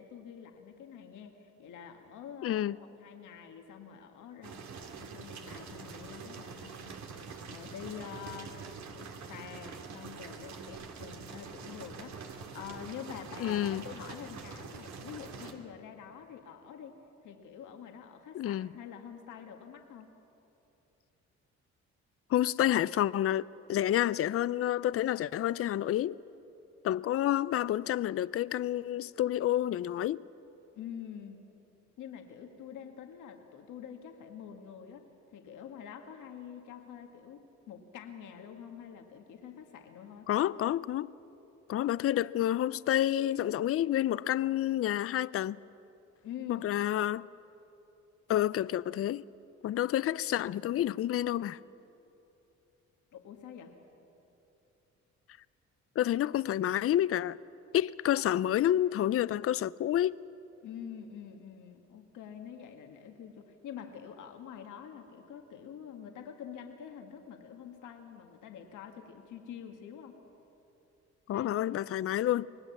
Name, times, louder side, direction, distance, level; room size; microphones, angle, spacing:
voice 1, 0.0-2.6 3.0-4.6 5.0-8.5 8.9-17.0 17.2-20.1 30.8-31.4 32.0-35.0 35.3-40.3 46.2-46.7 53.1-53.7 60.6-70.2 71.3-71.5 72.2-72.3, left 8 dB, 80° left, 1.9 m, -46 dB
voice 2, 2.4-2.8 13.4-13.8 18.3-18.7 22.3-26.2 26.8-30.2 40.3-41.1 41.7-45.6 46.5-47.3 48.3-49.2 49.6-51.6 56.0-57.4 57.7-60.2 71.3-72.5, left 12 dB, 50° left, 0.5 m, -29 dB
sound 1, 4.4-15.5, right 5 dB, 65° right, 2.2 m, -45 dB
25.0 x 19.0 x 7.2 m
cardioid pair, 90°, 30 cm